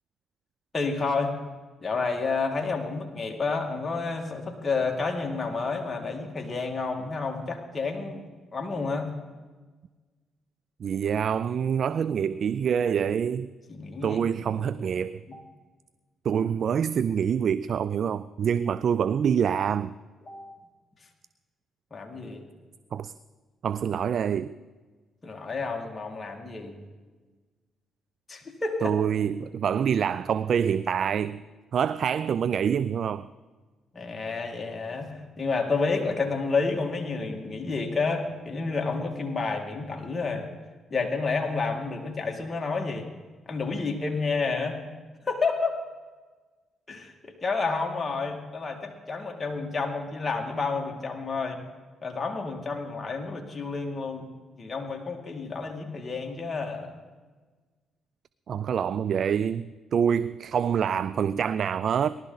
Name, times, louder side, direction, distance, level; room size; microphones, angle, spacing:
voice 1, 0.7-1.4 1.8-8.2 8.5-9.1 13.7-14.2 14.5-14.8 15.3-15.4 20.2-20.6 21.9-22.4 25.2-26.8 28.3-28.9 33.9-40.5 40.9-43.1 43.5-44.8 45.3-45.7 46.9-51.6 52.0-54.3 54.6-56.9, left 4 dB, 30° left, 2.0 m, -30 dB
voice 2, 10.8-13.5 14.0-15.2 16.3-19.9 22.9-23.1 23.6-24.6 28.8-31.4 31.7-33.3 58.5-62.1, right 8 dB, 60° right, 0.3 m, -26 dB
19.0 x 12.0 x 4.0 m
supercardioid pair, 65°, 0 cm